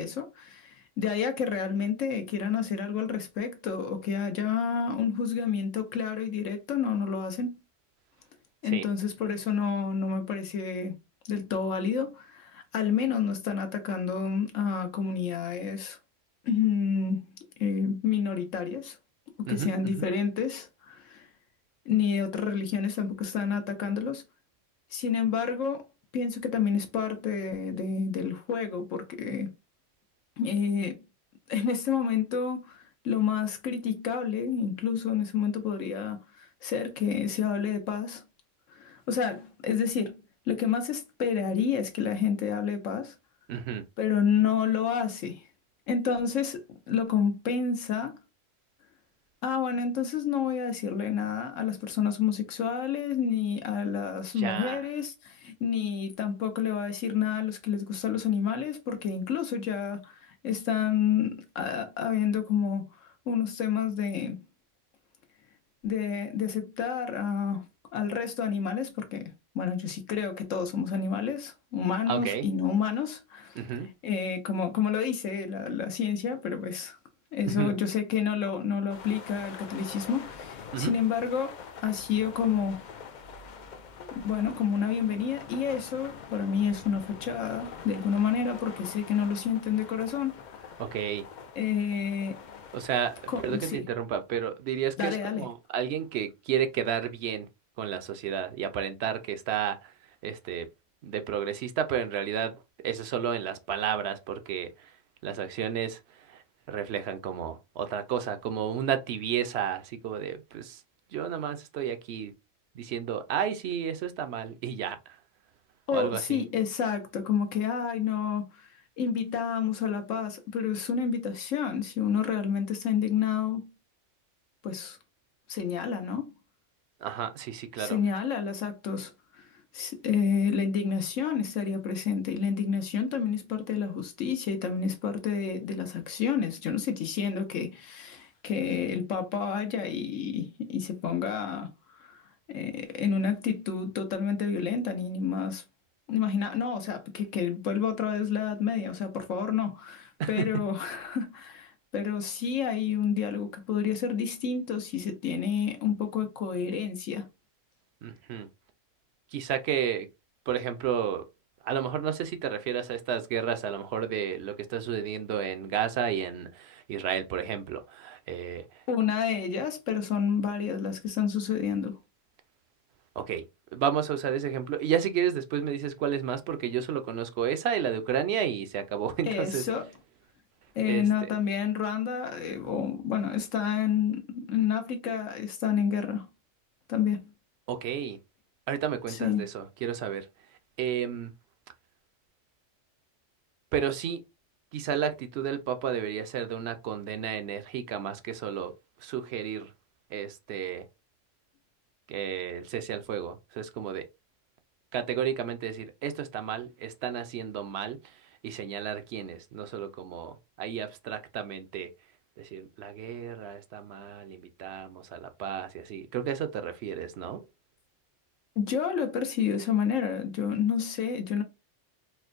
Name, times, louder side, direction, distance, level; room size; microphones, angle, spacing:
voice 1, 0.0-7.6 8.6-11.0 11.3-16.0 16.4-17.3 17.6-19.0 19.4-21.3 21.9-24.2 24.9-25.8 26.1-29.5 30.4-31.0 31.5-38.2 38.7-40.2 40.5-43.1 44.0-45.4 45.9-48.2 49.4-62.9 63.3-64.4 65.8-67.6 67.9-73.6 74.0-77.0 77.3-81.5 81.8-82.8 84.0-90.3 91.6-92.4 93.3-93.9 95.0-95.5 115.9-118.7 119.0-123.7 124.6-125.0 125.5-126.3 127.8-129.5 129.7-141.7 142.0-142.2 142.5-145.6 146.1-157.3 168.9-171.9 179.3-179.8 180.8-186.3 186.9-187.2 189.1-189.4 218.6-221.4, left 7 dB, 85° left, 1.1 m, -29 dB
voice 2, 43.5-43.8 54.3-54.8 72.1-72.5 73.5-73.9 77.4-77.7 80.7-80.9 90.8-91.3 92.7-97.5 97.8-99.9 100.2-100.7 101.0-104.9 105.2-106.4 106.7-110.8 111.1-112.3 112.7-115.0 115.9-116.4 127.0-128.0 150.2-150.5 158.0-158.5 159.3-160.1 160.5-161.2 161.6-168.8 173.2-173.4 173.7-179.6 180.8-181.3 187.7-188.2 188.7-190.3 190.8-191.3 193.7-194.2 194.7-198.7 199.0-199.7 200.1-200.8 202.1-204.1 204.9-208.2 208.4-211.9 212.4-217.4, right 9 dB, 65° right, 0.7 m, -32 dB
sound 1, 78.9-93.8, left 6 dB, 65° left, 0.4 m, -45 dB
4.3 x 2.1 x 2.5 m
omnidirectional pair, 1.3 m